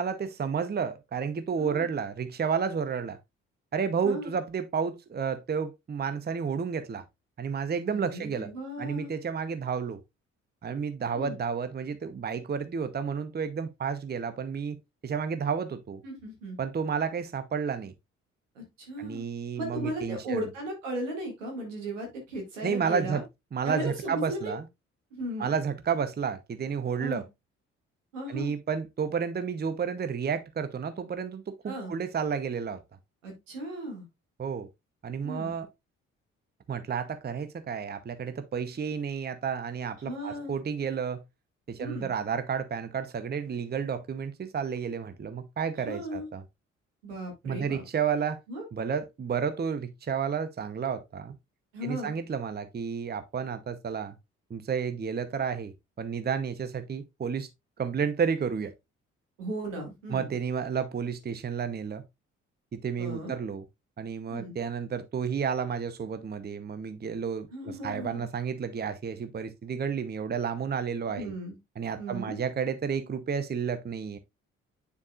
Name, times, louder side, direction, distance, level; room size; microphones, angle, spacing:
voice 1, 0.0-3.2 3.7-7.0 7.4-8.5 8.8-10.0 10.6-14.8 15.0-16.0 16.6-17.9 19.0-20.4 22.6-23.2 23.5-24.6 25.4-27.2 28.3-32.8 34.4-34.7 35.0-35.7 36.7-41.2 41.7-46.4 47.4-48.4 48.7-51.3 51.8-54.2 54.5-57.5 57.8-58.7 60.1-62.0 62.7-63.6 64.0-71.3 71.8-74.2, right 6 dB, 25° right, 0.8 m, -31 dB
voice 2, 7.9-9.1 11.1-11.4 16.0-16.6 18.6-19.2 19.6-23.2 23.6-24.6 25.1-25.5 27.0-27.2 28.1-28.5 31.7-31.9 33.2-34.0 35.2-35.5 40.0-40.5 41.8-42.1 45.8-46.3 47.0-47.8 48.5-48.6 51.7-52.1 59.4-60.3 63.0-63.3 64.3-64.5 67.5-68.3 71.2-71.5 72.0-72.3, right 1 dB, 80° right, 2.1 m, -36 dB
9.6 x 4.7 x 2.4 m
figure-of-eight pair, 40°, 37 cm